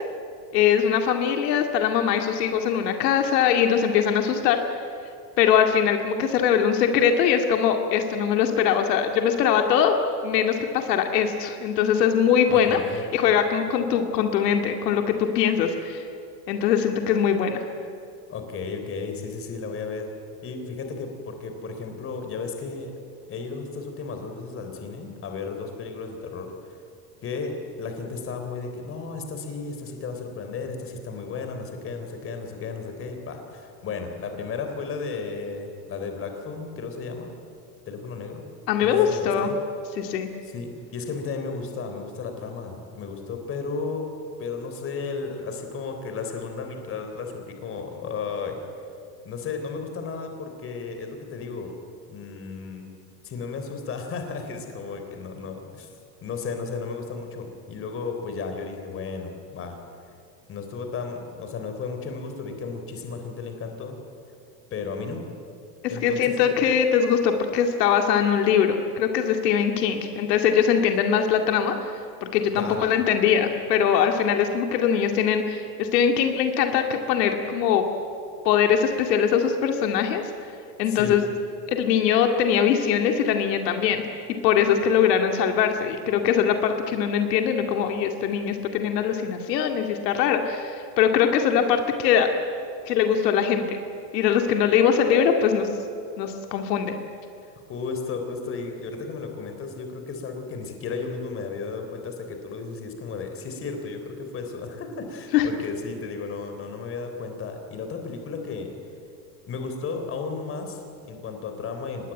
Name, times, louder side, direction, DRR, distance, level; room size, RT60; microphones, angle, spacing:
voice 1, 0.5-4.6 5.4-10.0 10.2-12.8 13.1-16.1 16.5-17.6 38.7-39.5 40.0-40.3 66.0-71.9 72.3-77.9 78.4-80.2 80.8-81.2 81.7-84.0 84.4-92.3 92.9-93.7 94.1-95.7 96.2-96.9 105.3-105.5, left 8 dB, 75° left, 4 dB, 2.4 m, -22 dB
voice 2, 12.5-13.0 18.3-20.1 20.4-22.9 23.3-26.5 27.2-37.3 37.9-38.4 38.8-39.6 40.4-44.1 44.4-48.6 49.2-51.7 52.1-52.9 53.2-55.9 56.2-59.8 60.5-64.0 64.7-65.2 65.9-66.4 72.6-72.9 80.9-81.1 97.7-108.7 109.5-112.1, left 4 dB, 25° left, 5 dB, 3.8 m, -34 dB
25.5 x 20.5 x 9.2 m, 2.4 s
supercardioid pair, 155°, 49 cm